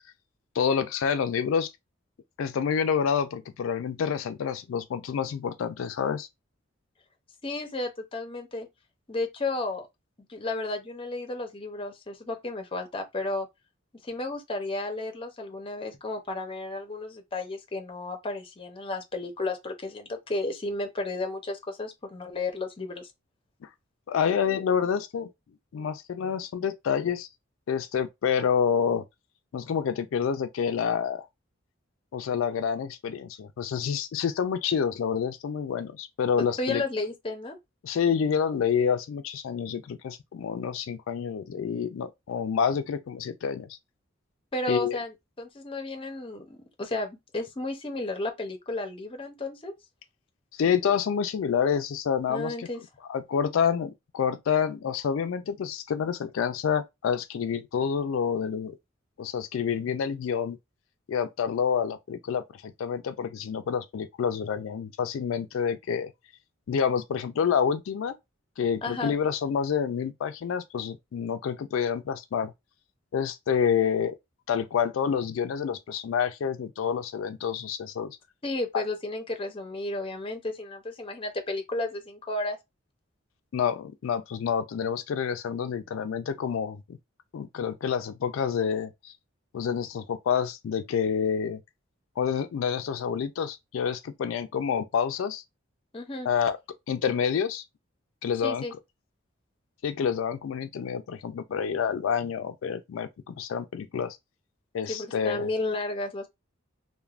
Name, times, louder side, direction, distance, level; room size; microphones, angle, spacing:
voice 1, 0.6-1.7 2.4-6.3 24.1-25.3 25.7-27.3 27.7-29.0 29.5-31.3 32.1-36.8 37.8-43.7 44.7-45.0 50.5-52.7 53.1-58.8 59.2-60.6 61.1-62.4 62.8-66.1 66.7-68.1 68.6-72.5 73.1-74.2 74.5-78.2 78.7-78.8 83.5-86.8 87.3-89.1 89.5-91.6 92.2-95.4 96.3-96.6 96.9-97.6 98.2-98.6 99.8-104.2 104.7-105.5, left 7 dB, 85° left, 0.3 m, -28 dB
voice 2, 7.4-8.7 9.1-9.9 10.3-13.5 14.0-23.1 36.6-37.6 44.5-49.7 52.3-52.8 68.8-69.2 78.4-82.6 95.9-96.3 98.4-98.7 104.9-106.3, left 2 dB, 25° left, 0.6 m, -33 dB
3.2 x 2.1 x 2.4 m
head